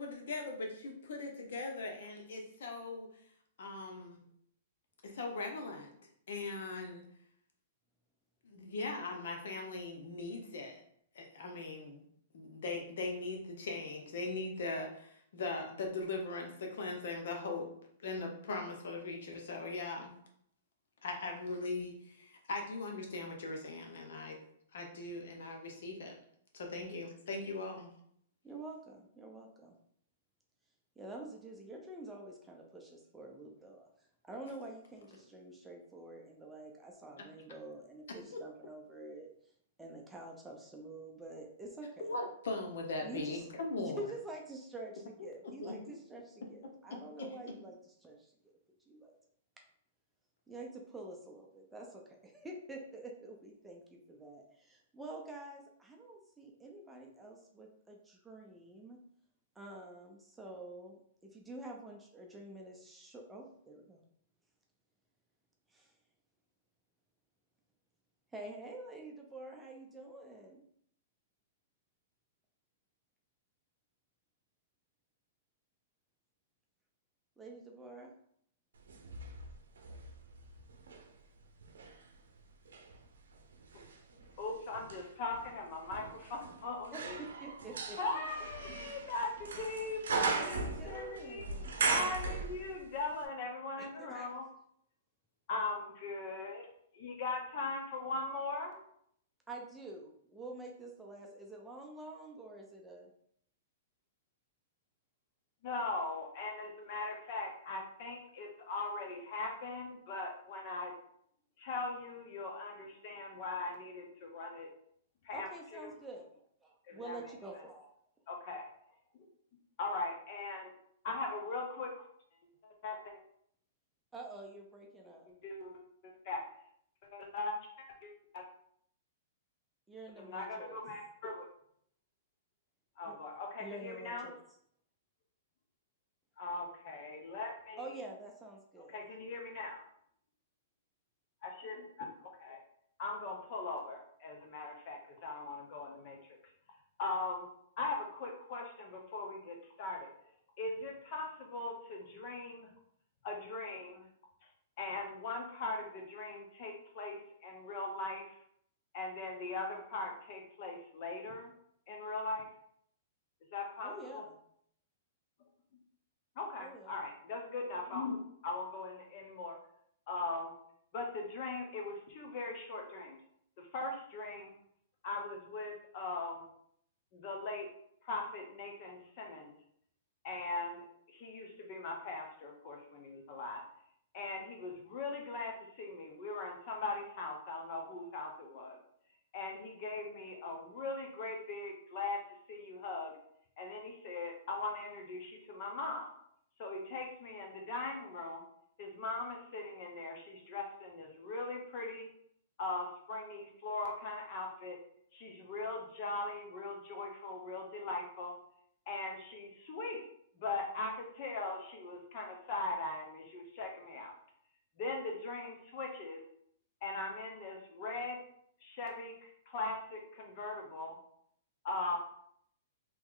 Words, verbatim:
put together, but you put it together and it's so, um, it's so relevant. And yeah, my family needs it. I mean, they, they need the change. They need the, the, the deliverance, the cleansing, the hope, and the promise for the future. So yeah, I, I really, I do understand what you were saying, and I, I do, and I receive it. So thank you. Thank you all. You're welcome. You're welcome. Yeah, that was a doozy. Your dreams always kind of push us for a loop, though. I don't know why you can't just dream straight forward and be like, I saw a rainbow and the fish jumping over it and the cow touched the moon, but it's okay. What fun would that you be? Just, Come on. You just like to stretch the gift. You like to stretch the gift. I don't know why you like to stretch the gift, but you like to. You like to pull us a little bit. That's okay. We thank you for that. Well, guys, I don't see anybody else with a dream. Um, so if you do have one, a dream and it's short, oh, there we go. Hey, hey, Lady Deborah, how you doing? Lady Deborah? Oops, I'm just talking and my microphone. Oh, hey, Doctor D, how are you, Della, and everyone in the room? I'm good. You got time for one more? I do. We'll make this the last. Is it long, long, or is it a? No, and as a matter of fact, I think it's already happened, but when I tell you, you'll understand why I needed to run it past you. Okay, sounds good. We'll let you go for it. Okay. All right, and I have a real quick question. Uh-oh, you're breaking up. Do that. You're in the I'm not going to go back through it. Oh, boy. Okay, can you hear me now? Okay, let me. Oh, yeah, that sounds good. Okay, can you hear me now? I should, okay. I'm going to pull over, as a matter of fact, because I don't want to go in the matrix. Um, I have a quick question before we get started. Is it possible to dream a dream and one part of the dream take place in real life and then the other part take place later in real life? Is that possible? Oh, yeah. Okay, oh, yeah. All right. That's good enough. I'll, I won't go in any more. Um, but the dream, it was two very short dreams. The first dream, I was with um, the late Prophet Nathan Simmons, and he used to be my pastor, of course, when he was alive. And he was really glad to see me. We were in somebody's house. I don't know whose house it was. And he gave me a really great big glad to see you hug. And then he said, I want to introduce you to my mom. So he takes me in the dining room. His mom is sitting in there. She's dressed in this really pretty, uh, springy, floral kind of outfit. She's real jolly, real joyful, real delightful. And she's sweet. But I could tell she was kind of side-eyeing me. She was checking me out. Then the dream switches, and I'm in this red Chevy Classic convertible, uh,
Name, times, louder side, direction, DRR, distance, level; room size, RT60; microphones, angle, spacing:
voice 1, 0.0-3.1 3.6-4.2 5.0-5.9 6.3-7.0 8.4-10.8 11.1-12.0 12.3-17.7 18.0-20.1 21.0-24.4 24.7-26.2 26.5-27.9 42.0-44.0 45.2-45.3 45.6-46.0 47.2-47.3, left 3 dB, 75° left, 2 dB, 0.9 m, -40 dB
voice 2, 28.4-29.7 31.0-33.9 34.2-39.3 39.8-42.0 43.0-43.5 43.8-48.6 48.9-49.1 50.5-59.0 59.6-64.0 65.7-65.9 68.3-70.6 77.4-78.1 86.9-88.0 90.3-91.7 93.8-94.3 99.5-103.1 115.3-117.9 124.1-125.3 129.9-130.8 133.1-133.2 133.6-134.4 137.8-139.0 163.8-164.3 166.6-167.0, right 2 dB, 10° right, 0 dB, 0.6 m, -48 dB
sound 1, 78.9-81.1 81.6-93.0 93.2-93.3, right 4 dB, 85° right, 0.6 m, -39 dB
voice 3, 84.4-87.2 88.0-94.4 95.5-96.7 96.9-98.8 105.6-110.9 111.6-114.7 115.2-115.9 116.9-117.2 117.5-117.6 118.3-118.6 119.8-120.7 121.0-122.1 122.6-123.1 125.3-126.4 127.1-128.4 130.2-131.5 133.0-134.3 136.4-138.0 138.9-139.8 141.4-142.6 143.0-146.4 147.0-147.5 147.8-150.1 150.6-152.7 153.2-154.1 154.8-158.4 158.9-161.5 161.9-162.5 163.5-164.3 166.4-169.6 170.1-170.5 170.9-173.2 173.6-174.5 175.0-176.4 177.1-177.7 178.0-179.5 180.2-183.6 184.1-188.8 189.3-192.2 192.5-193.1 193.6-196.1 196.6-198.4 198.8-202.1 202.6-204.8 205.1-208.3 208.9-210.1 210.3-214.1 214.8-216.2 216.8-218.2 218.6-221.0 221.6-222.0, left 3 dB, 45° left, 2 dB, 1.0 m, -40 dB
3.1 x 2.9 x 3.7 m, 0.67 s
hypercardioid pair, 145°, 0 cm